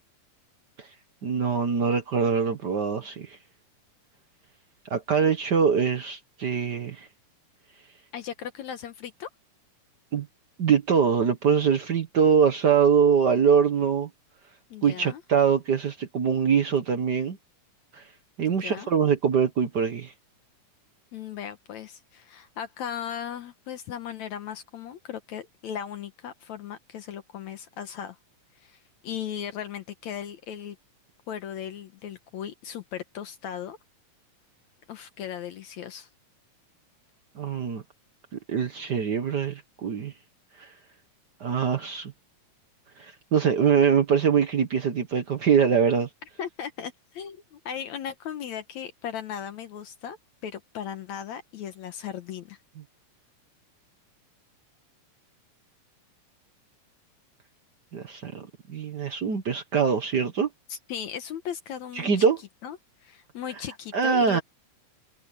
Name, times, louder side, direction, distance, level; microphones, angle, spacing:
voice 1, 1.2-3.4 4.9-7.1 10.1-10.3 10.6-14.1 14.8-17.4 17.9-18.0 18.4-20.1 37.3-37.8 38.3-40.1 40.6-40.7 41.4-42.1 43.0-46.1 57.9-60.5 61.9-62.4 63.9-64.4, right 6 dB, 75° right, 0.9 m, -23 dB
voice 2, 8.1-9.3 14.7-15.2 18.5-18.9 21.1-28.2 28.6-30.8 31.3-33.8 34.9-36.1 46.4-50.2 50.4-52.6 60.7-62.3 62.6-62.8 63.0-64.4, left 9 dB, 70° left, 2.2 m, -37 dB
omnidirectional pair, 3.7 m